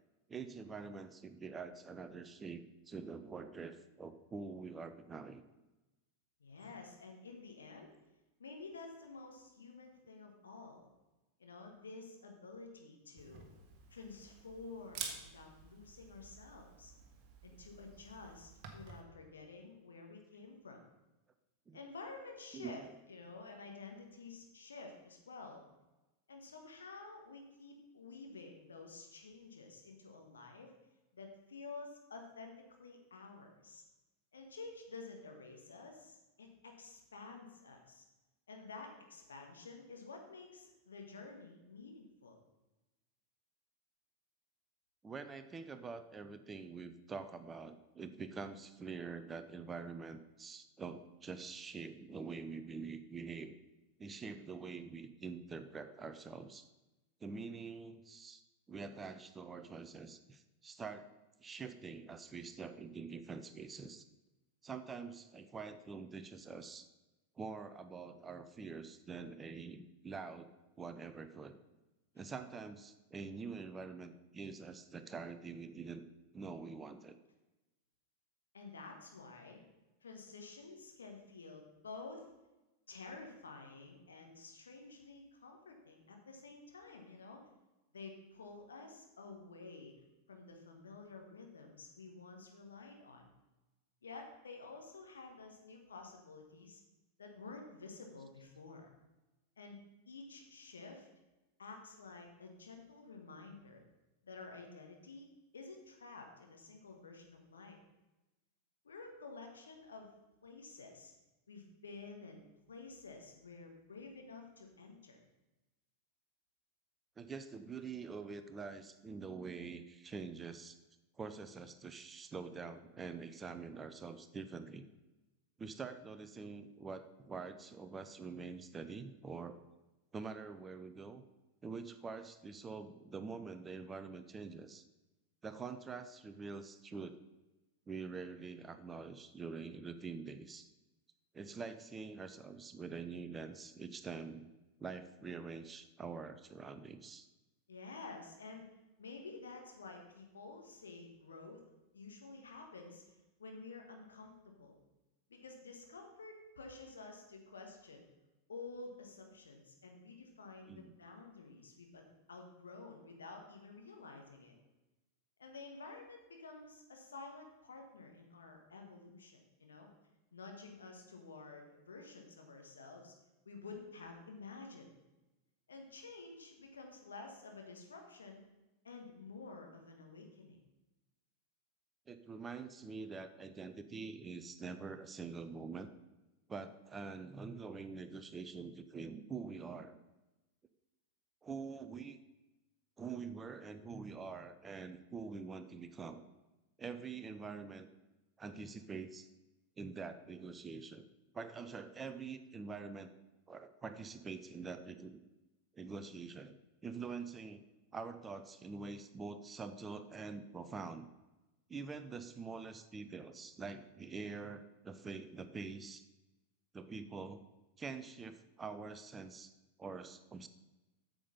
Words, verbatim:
Each environment simply adds another shape to the portrait of who we are becoming. Yes, and in the end, maybe that's the most human thing of all. You know, this ability to transform without losing ourselves and to adjust without forgetting where we came from. Environments shift, you know, and identities shift as well. And somehow we keep weaving those changes into a life that feels authentically ours. And change doesn't erase us, it expands us. And that expansion is what makes the journey meaningful. When I think about everything we've talked about, it becomes clear that environments don't just shape the way we be- behave, they shape the way we interpret ourselves. The meanings we attach to our choices start shifting as we step into different spaces. Sometimes a quiet room teaches us more about our fears than a loud one ever could. And sometimes a new environment gives us the clarity we didn't know we wanted. And that's why transitions can feel both terrifying and strangely comforting at the same time, you know? They pull us away from the familiar rhythms we once relied on. Yet they also hand us new possibilities that weren't visible before. And each shift acts like a gentle reminder that our identity isn't trapped in a single version of life. We're a collection of places we've been and places we're brave enough to enter. I guess the beauty of it lies in the way changes forces us to sh- slow down and examine ourselves differently. We start noticing what parts of us remain steady or no matter where we go, and which parts dissolve the moment the environment changes. The contrast reveals truth we rarely acknowledge during routine days. It's like seeing ourselves with a new lens each time life rearranges our surroundings. Yes, and maybe that's why people say growth usually happens when we are uncomfortable. Because discomfort pushes us to question old assumptions and redefine the boundaries we've out- outgrown without even realizing it. And the environment becomes a silent partner in our evolution, you know, nudging us toward versions of ourselves we wouldn't have imagined. And change becomes less of a disruption and more of an awakening. It reminds me that identity is never a single moment, but an ongoing negotiation between who we are, who we who we were and who we are and who we want to become. Every environment anticipates in that negotiation. But I'm sorry, every environment participates in that neg- negotiation, influencing our thoughts in ways both subtle and profound. Even the smallest details, like the air, the fa- the pace, the people, can shift our sense or s-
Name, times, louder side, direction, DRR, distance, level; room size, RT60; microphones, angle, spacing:
voice 1, 0.3-5.4 21.7-21.8 22.5-22.8 45.0-53.6 54.0-56.7 57.2-58.4 58.7-61.1 61.4-64.0 64.6-66.9 67.4-71.6 72.1-76.0 76.3-77.2 117.2-120.8 121.2-124.9 125.6-129.6 130.1-131.2 131.6-134.8 135.4-137.2 137.9-140.7 141.3-144.5 144.8-147.3 160.7-160.9 182.1-185.9 186.5-190.0 191.4-192.2 193.0-196.2 196.8-197.9 198.4-199.3 199.8-201.1 201.3-203.1 203.5-205.2 205.7-206.5 206.8-207.6 207.9-211.1 211.7-216.0 216.7-217.4 217.8-219.5 219.8-220.5, right 5 dB, 20° right, 10 dB, 0.6 m, -46 dB
voice 2, 6.4-7.9 8.4-10.9 11.4-13.5 13.9-16.9 17.4-20.8 21.7-25.6 26.3-30.7 31.1-33.8 34.3-38.0 38.5-42.4 78.5-79.6 80.0-82.3 82.9-87.4 87.9-93.2 94.0-96.8 97.2-98.9 99.6-99.8 100.1-101.1 101.6-103.8 104.2-105.3 105.5-107.8 108.8-110.1 110.4-111.1 111.5-112.4 112.7-115.2 147.7-148.6 149.0-151.6 151.9-154.8 155.3-158.1 158.5-162.0 162.3-164.5 165.4-169.9 170.3-173.1 173.4-174.9 175.7-178.4 178.8-180.6, left 3 dB, 70° left, 3 dB, 1.6 m, -51 dB
Camera, 13.2-19.0, right 6 dB, 40° right, 1.5 m, -50 dB
8.5 x 6.9 x 5.5 m, 1.0 s
figure-of-eight pair, 90°, 0 cm